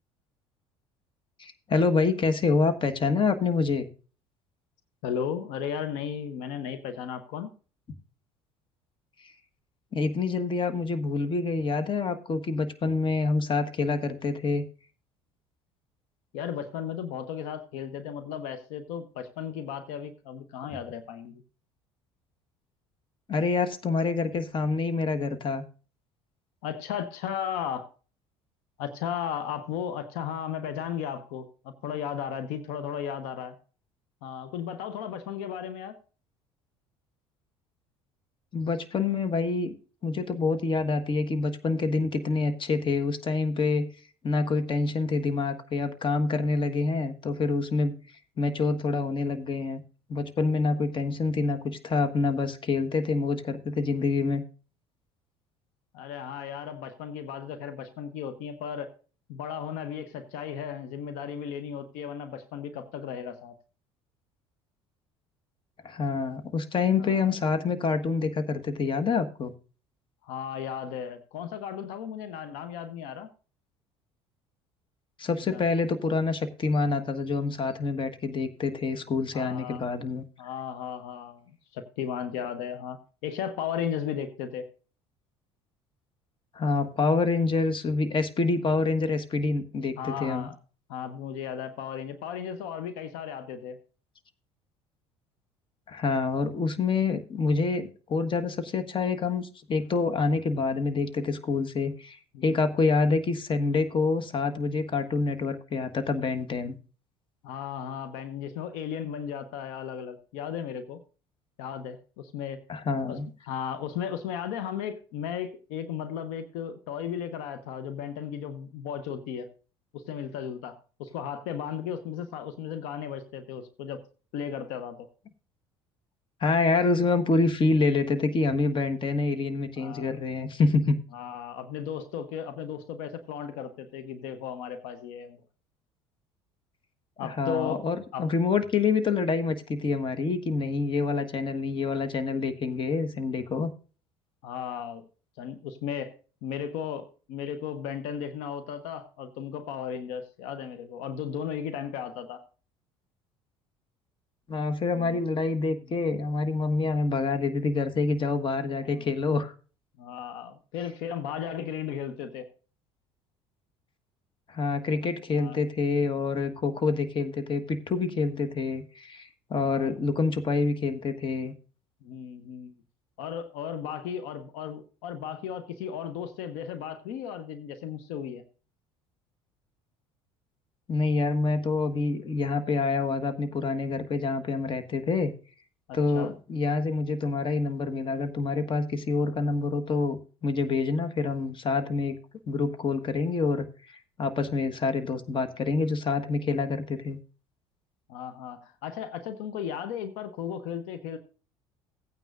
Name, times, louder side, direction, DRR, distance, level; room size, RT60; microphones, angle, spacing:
voice 1, 1.4-3.9 9.2-9.3 9.9-14.6 23.3-25.6 38.5-39.7 40.0-43.9 44.2-47.9 48.4-49.8 50.1-54.4 65.8-69.5 75.2-80.2 86.5-90.5 95.9-102.2 102.4-106.7 112.7-113.3 126.4-131.0 137.2-143.7 154.5-159.5 164.5-171.5 180.9-185.3 185.9-192.2 192.5-197.2, left 4 dB, 35° left, 9 dB, 1.4 m, -27 dB
voice 2, 5.0-7.5 16.3-21.4 26.6-27.9 28.8-33.6 34.2-35.9 55.9-58.9 59.3-63.5 67.0-67.3 70.2-73.3 75.4-75.6 79.3-79.8 80.4-84.7 90.0-90.6 90.9-93.8 102.3-102.6 104.5-104.7 107.4-111.0 111.6-112.6 113.1-113.2 113.5-119.5 119.9-124.0 124.3-125.1 129.8-130.2 131.1-135.4 137.2-137.8 138.1-138.3 144.4-145.1 145.4-146.1 146.4-152.4 154.9-155.2 158.8-159.1 160.0-162.5 165.3-165.6 169.6-169.9 172.0-172.8 173.2-178.4 185.9-186.3 198.1-201.2, left 8 dB, 70° left, 11 dB, 1.0 m, -35 dB
16.0 x 9.2 x 2.5 m, 0.36 s
hypercardioid pair, 70°, 14 cm